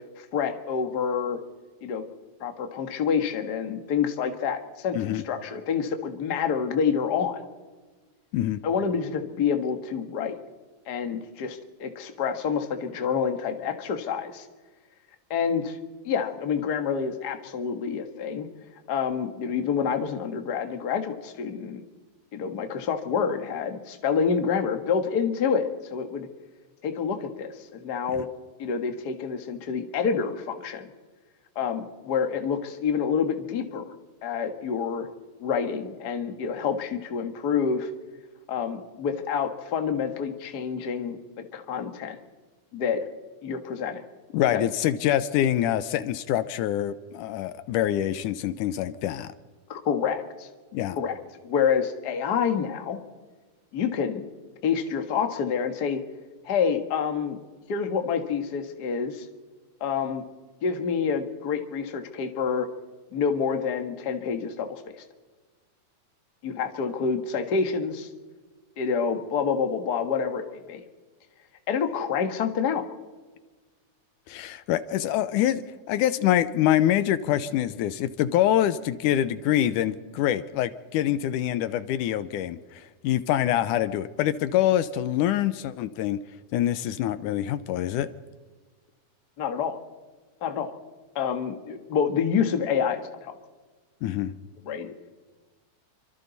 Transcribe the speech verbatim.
fret over, you know, proper punctuation and things like that, sentence hmm structure, things that would matter later on. I hmm wanted to just be able to write and just express almost like a journaling type exercise. And yeah, I mean, Grammarly is absolutely a thing. Um, you know, even when I was an undergrad and a graduate student, you know, Microsoft Word had spelling and grammar built into it, so it would take a look at this. And Yeah. now, you know, they've taken this into the editor function, um, where it looks even a little bit deeper at your writing and you know helps you to improve um, without fundamentally changing the content that you're presenting. Right. Okay. It's suggesting uh, sentence structure uh, variations and things like that. Correct. Yeah. Correct. Whereas A I now, you can paste your thoughts in there and say, hey, um, here's what my thesis is. Um, give me a great research paper, no more than ten pages double spaced. You have to include citations, you know, blah, blah, blah, blah, blah, whatever it may be. And it'll crank something out. Right. So uh, here, I guess my my major question is this: if the goal is to get a degree, then great. Like getting to the end of a video game, you find out how to do it. But if the goal is to learn something, then this is not really helpful, is it? Not at all. Not at all. Um, well, the use of A I is not helpful, mm-hmm. right?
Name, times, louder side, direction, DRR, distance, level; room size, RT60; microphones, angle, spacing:
voice 1, 0.2-1.4 1.8-2.0 2.4-7.4 8.6-10.3 10.9-14.4 15.3-15.8 16.0-18.5 18.9-21.8 22.3-26.3 26.8-28.3 28.6-30.9 31.5-33.9 34.2-35.1 35.4-37.9 38.5-42.2 42.7-43.0 43.4-44.0 44.5-44.6 49.7-50.5 50.9-51.2 51.4-53.0 53.7-54.3 54.6-56.0 56.4-57.4 57.7-59.2 59.8-60.2 60.6-62.7 63.1-64.8 66.4-68.1 68.8-70.8 71.7-72.8 89.4-89.7 90.4-90.7 91.1-93.3 94.6-94.9, left 6 dB, 40° left, 6 dB, 1.6 m, -27 dB
voice 2, 44.3-49.3 50.7-51.0 74.3-75.6 75.9-86.2 86.5-88.1 94.0-94.3, left 12 dB, 80° left, 13 dB, 2.2 m, -25 dB
27.0 x 25.0 x 4.1 m, 1.4 s
omnidirectional pair, 3.7 m